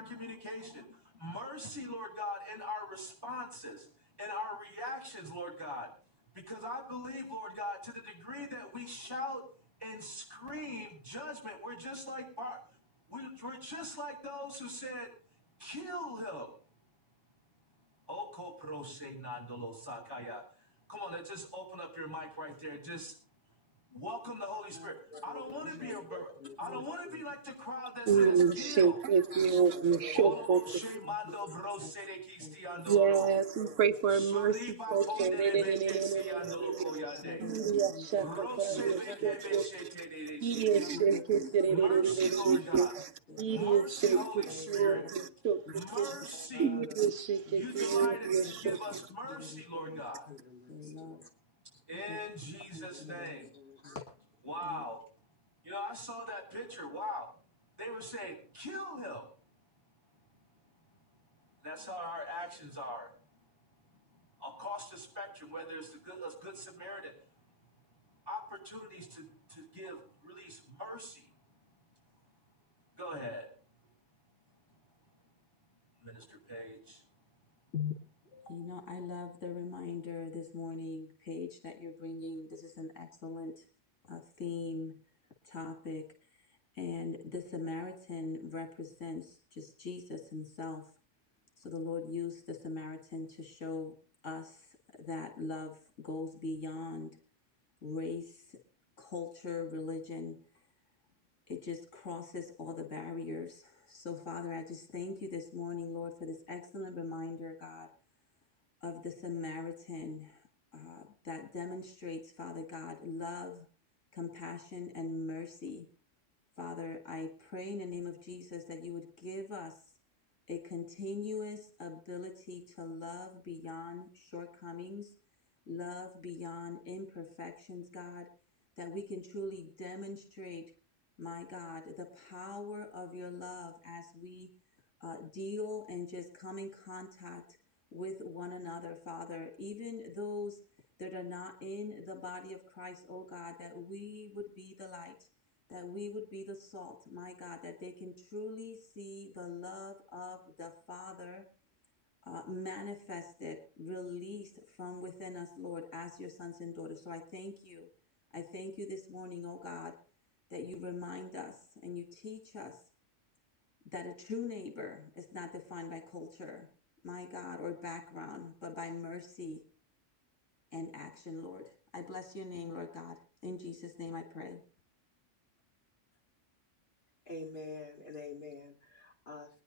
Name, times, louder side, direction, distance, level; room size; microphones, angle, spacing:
voice 1, 0.0-3.9 4.2-5.9 6.3-9.4 9.8-12.6 13.1-15.1 15.6-16.5 18.1-23.2 23.9-25.0 25.2-26.3 26.6-29.0 30.1-33.3 34.1-37.4 38.2-40.9 41.7-42.9 43.5-45.0 45.7-46.7 47.5-50.3 51.9-53.5 54.4-55.0 55.6-57.3 57.8-59.3 61.6-63.2 64.4-67.1 68.3-71.3 72.9-73.5 76.0-77.0, left 1 dB, 20° right, 5.9 m, -41 dB
voice 2, 24.7-27.2 28.1-28.9 29.3-31.0 31.3-31.6 32.7-33.0 33.6-33.7 34.1-34.3 35.0-35.7 36.5-37.3 38.8-39.6 40.8-41.1 41.6-41.8 42.3-42.8 44.4-44.7 44.9-45.3 46.5-47.0 47.6-48.2 49.7-50.0 50.3-51.3 52.8-54.0 177.3-179.6, left 3 dB, 45° left, 3.0 m, -48 dB
voice 3, 28.1-30.6 32.9-34.5 34.9-36.8 37.4-39.7 40.4-43.1 43.4-46.2 46.6-48.8, right 6 dB, 80° right, 1.2 m, -28 dB
voice 4, 37.2-38.4 38.7-38.8 39.2-39.3 40.9-41.4 41.7-41.8 42.4-42.7 43.3-43.5 44.8-45.0 46.8-46.9 47.5-47.6 48.3-48.4 48.7-48.8 49.3-50.0 50.7-51.2 52.1-52.2 52.7-53.3 53.8-54.1 54.6-54.8 77.7-77.9 78.3-83.6 84.1-85.0 85.4-86.1 86.7-90.9 91.6-93.9 94.2-97.2 97.8-98.6 99.0-100.4 101.5-107.9 108.8-110.5 110.7-113.7 114.1-115.9 116.6-119.8 120.5-125.1 125.7-128.3 128.8-130.7 131.2-134.5 135.0-137.4 137.9-140.7 141.0-145.2 145.7-151.5 152.3-157.9 158.3-160.0 160.5-162.8 163.9-166.7 167.0-169.7 170.7-174.6, left 4 dB, 80° left, 2.3 m, -42 dB
22.5 x 10.0 x 4.0 m
omnidirectional pair, 1.3 m